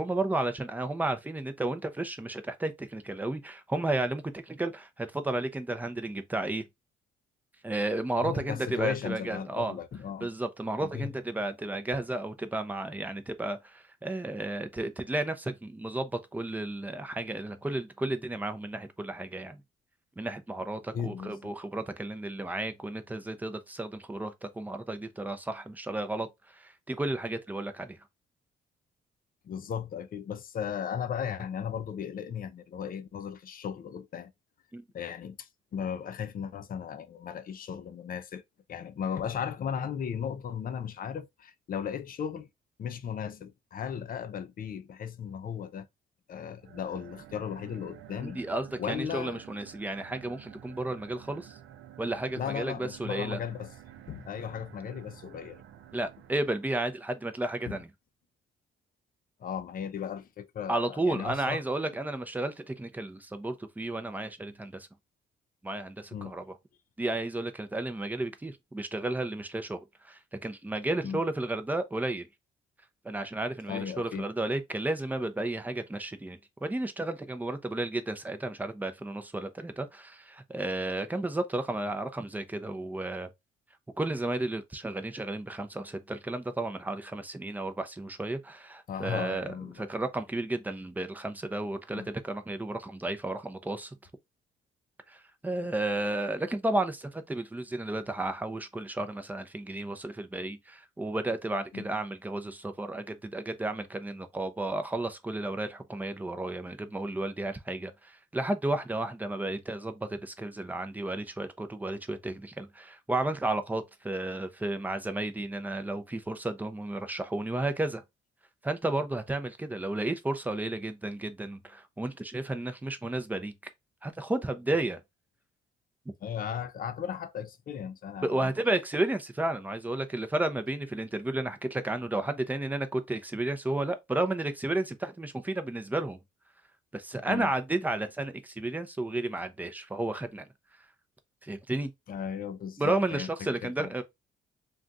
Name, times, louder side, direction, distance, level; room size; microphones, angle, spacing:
voice 1, 0.0-6.6 7.6-9.8 10.2-19.6 20.2-28.0 34.7-34.8 48.2-51.6 52.0-53.4 55.9-57.9 60.7-64.9 65.6-66.5 67.0-69.8 70.0-72.3 73.0-83.3 84.0-93.9 95.1-118.0 118.6-123.5 124.0-125.0 128.2-136.2 136.9-140.5 141.4-141.9 142.8-144.0, right 2 dB, 10° right, 0.5 m, -33 dB
voice 2, 8.2-10.3 10.8-11.1 20.9-21.5 29.4-34.3 34.9-38.4 38.7-42.5 42.8-45.9 46.3-48.4 48.8-49.4 52.4-53.7 54.1-55.6 57.7-57.8 59.4-61.6 66.1-66.3 71.0-71.2 73.7-74.3 88.9-89.9 91.9-92.1 95.6-95.7 101.7-101.9 126.2-128.5 137.3-137.5 142.1-143.9, left 8 dB, 45° left, 0.5 m, -36 dB
sound 1, 46.6-57.0, right 10 dB, 75° right, 0.5 m, -51 dB
2.4 x 2.3 x 3.8 m
cardioid pair, 90°, 20 cm